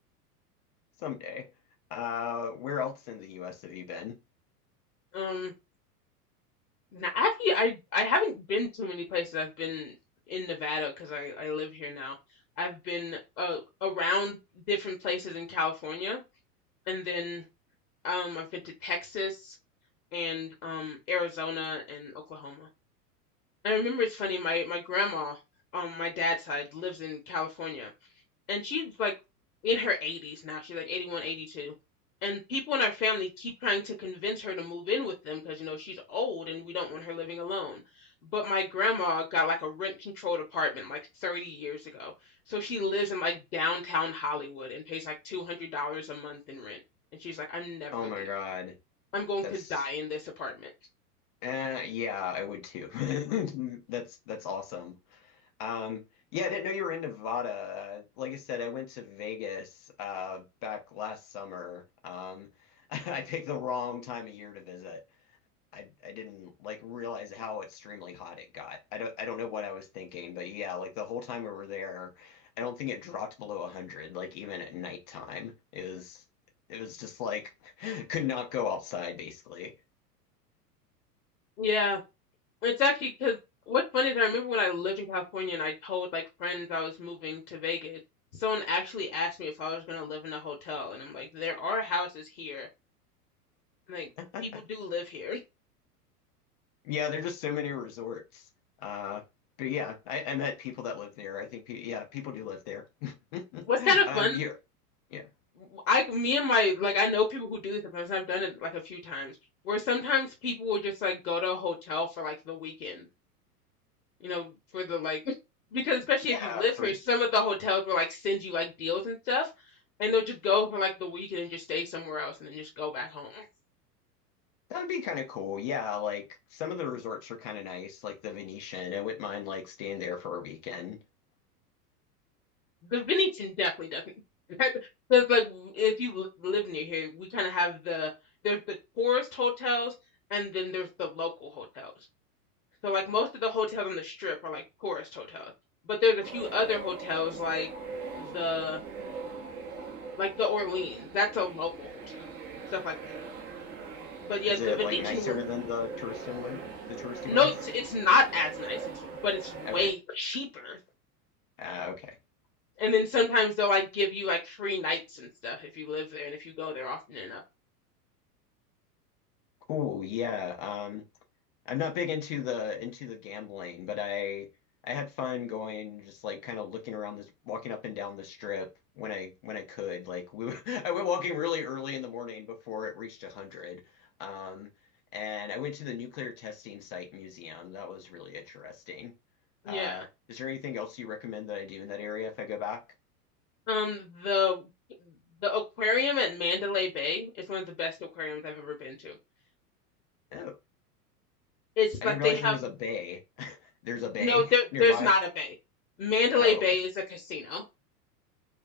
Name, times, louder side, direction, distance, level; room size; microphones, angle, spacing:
voice 1, 1.0-1.5 1.9-4.2 47.9-48.8 49.4-49.8 51.4-55.3 55.6-56.0 56.3-62.5 62.9-65.0 65.7-76.2 76.7-79.7 94.2-94.6 96.8-98.4 98.8-99.2 99.6-104.6 105.1-105.3 116.3-117.0 124.7-131.0 154.5-156.6 156.9-157.5 159.7-159.8 161.6-162.2 169.7-171.0 171.7-174.5 174.8-178.7 179.0-183.8 184.2-184.7 185.1-189.1 189.7-192.8 200.3-200.6 202.0-205.1 206.4-206.6, left 8 dB, 30° left, 0.4 m, -36 dB
voice 2, 5.1-5.5 6.9-9.9 10.3-12.1 12.6-14.4 14.7-16.2 16.9-17.4 18.0-19.5 20.1-22.7 23.6-25.4 25.7-27.9 28.5-29.1 29.6-31.7 32.2-37.8 38.2-42.1 42.5-46.8 47.2-48.1 49.1-50.7 81.6-82.0 82.6-83.4 83.7-88.0 88.4-92.7 93.9-94.1 94.4-95.4 103.7-104.4 105.7-109.3 109.6-113.1 114.2-115.3 115.7-119.5 120.0-123.4 132.8-134.0 134.5-134.7 135.1-138.1 138.4-139.9 140.3-141.9 142.8-145.5 145.9-147.7 148.2-148.8 150.2-152.2 152.7-153.1 154.2-155.4 157.3-160.8 162.8-167.4 189.6-190.0 193.7-194.6 195.0-195.1 195.4-199.2 201.8-202.6 204.2-205.5 206.0-207.6, left 4 dB, 65° left, 0.8 m, -30 dB
sound 1, 146.2-159.9, right 5 dB, 30° right, 0.6 m, -41 dB
2.3 x 2.2 x 2.5 m
figure-of-eight pair, 95°, 47 cm